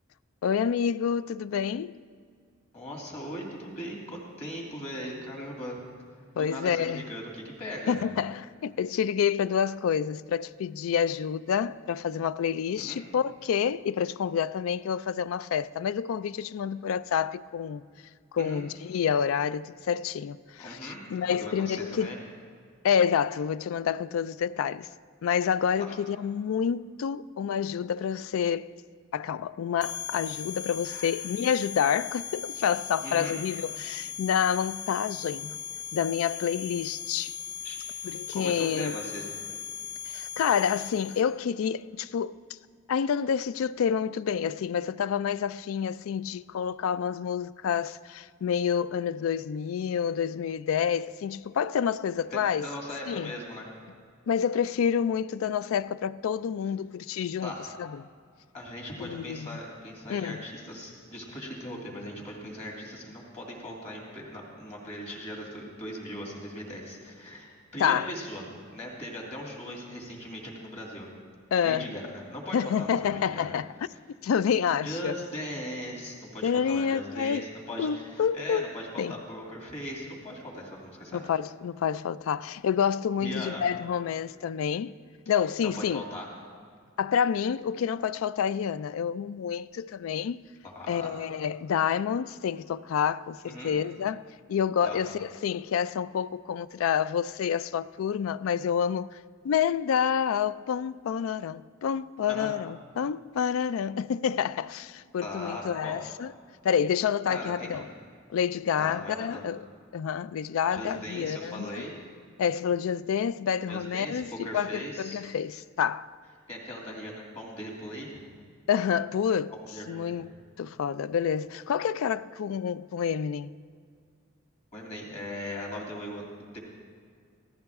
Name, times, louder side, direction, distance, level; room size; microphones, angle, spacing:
voice 1, 0.4-2.0 6.4-7.0 7.9-17.8 18.3-22.2 22.8-24.9 25.2-28.7 29.1-35.6 35.9-37.4 38.0-39.0 40.1-42.4 42.9-52.7 53.1-53.3 54.3-57.5 57.8-58.1 59.0-59.6 60.1-60.4 67.8-68.1 71.5-71.9 72.5-73.7 74.2-75.2 76.4-77.5 77.8-78.7 79.0-79.2 81.1-84.9 85.3-86.0 87.0-90.4 90.9-94.2 94.5-99.2 99.4-106.3 106.6-107.8 108.3-109.6 109.9-111.8 112.4-116.1 118.7-119.5 119.9-120.3 120.6-123.5, left 7 dB, 80° left, 0.3 m, -28 dB
voice 2, 2.7-5.8 6.4-8.0 12.8-13.0 18.4-18.6 20.6-22.2 25.8-26.0 30.8-31.1 33.0-33.4 37.6-37.8 38.3-39.3 52.3-53.7 57.4-57.6 58.5-68.4 68.7-71.1 71.6-73.5 74.8-81.2 83.2-83.7 85.6-86.3 90.6-91.1 93.4-93.8 94.8-95.0 102.3-102.5 105.2-106.0 107.3-107.8 108.8-109.4 110.7-112.0 113.7-115.2 116.5-118.1 119.5-120.3 124.7-126.6, left 1 dB, 35° left, 2.6 m, -39 dB
sound 1, 29.8-41.2, left 9 dB, 60° left, 1.7 m, -38 dB
15.5 x 13.5 x 3.6 m
head